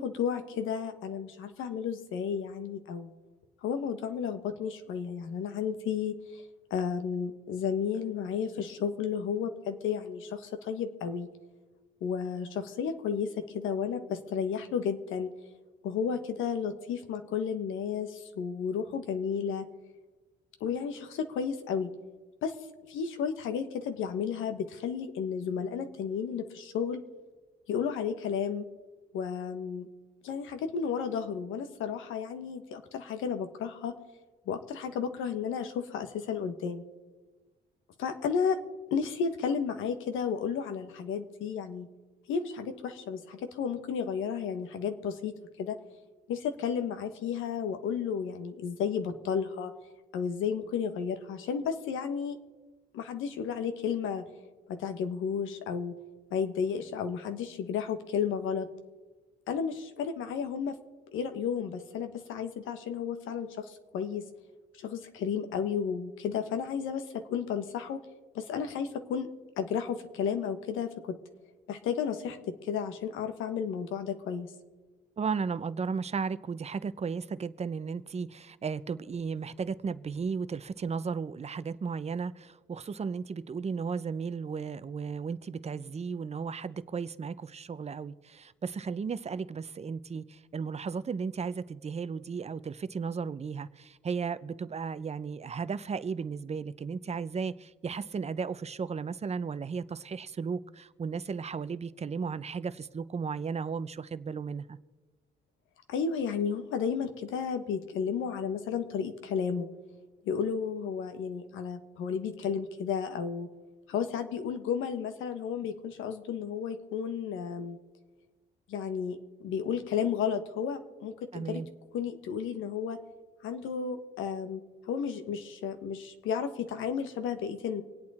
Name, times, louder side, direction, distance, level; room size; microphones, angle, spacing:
voice 1, 0.0-3.1 3.6-6.4 6.7-11.3 12.0-15.3 15.8-19.7 20.6-21.9 22.4-22.5 22.9-27.0 27.7-28.7 29.1-29.9 30.2-33.9 34.5-36.8 38.0-38.6 38.9-41.9 42.3-45.8 46.3-49.7 50.1-52.4 52.9-54.3 54.7-56.0 56.3-58.7 59.5-60.7 61.1-64.2 64.8-68.0 68.3-69.3 69.6-71.2 71.7-74.5 105.9-109.7 110.2-113.5 113.9-117.8 118.7-121.6 121.9-123.0 123.4-124.6 124.9-127.8, left 7 dB, 90° left, 1.3 m, -33 dB
voice 2, 75.2-104.8 121.3-121.7, right 5 dB, 35° right, 0.7 m, -35 dB
25.0 x 8.6 x 4.3 m
cardioid pair, 90°, 20 cm